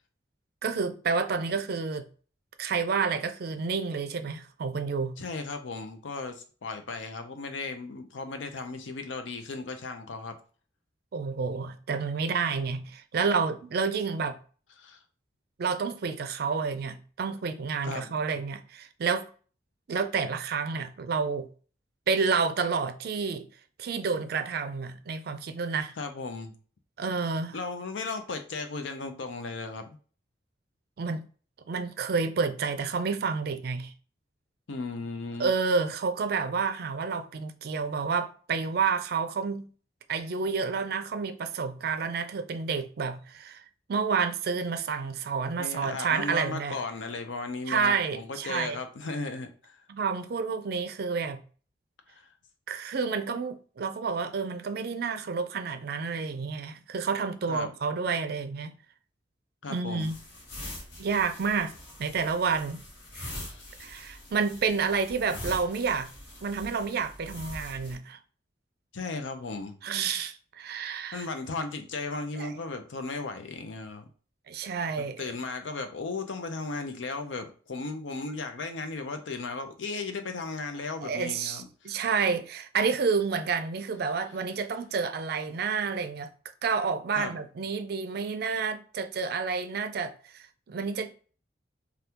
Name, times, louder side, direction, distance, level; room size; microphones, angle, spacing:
voice 1, 0.6-2.1 2.6-5.2 11.1-14.4 15.6-19.3 19.9-21.5 22.1-23.5 23.8-25.9 27.0-27.6 31.0-31.3 31.7-33.9 35.4-39.7 40.1-43.6 43.9-46.8 47.7-48.8 49.9-51.4 52.7-58.7 59.7-60.2 61.0-61.7 62.0-62.8 63.1-63.3 63.8-66.1 66.4-68.2 69.8-71.3 72.4-72.5 74.5-75.2 81.0-86.3 86.6-91.1, right 5 dB, 55° right, 0.4 m, -29 dB
voice 2, 5.2-10.4 14.8-15.0 17.8-18.1 26.0-26.5 27.5-29.9 34.7-35.5 45.6-49.8 52.1-52.3 57.5-57.7 59.6-60.1 63.4-63.6 68.9-69.8 71.1-74.1 75.0-82.1 87.2-87.3, left 3 dB, 90° left, 0.6 m, -36 dB
sound 1, 60.0-68.0, left 1 dB, 75° left, 1.0 m, -43 dB
3.5 x 2.3 x 2.8 m
head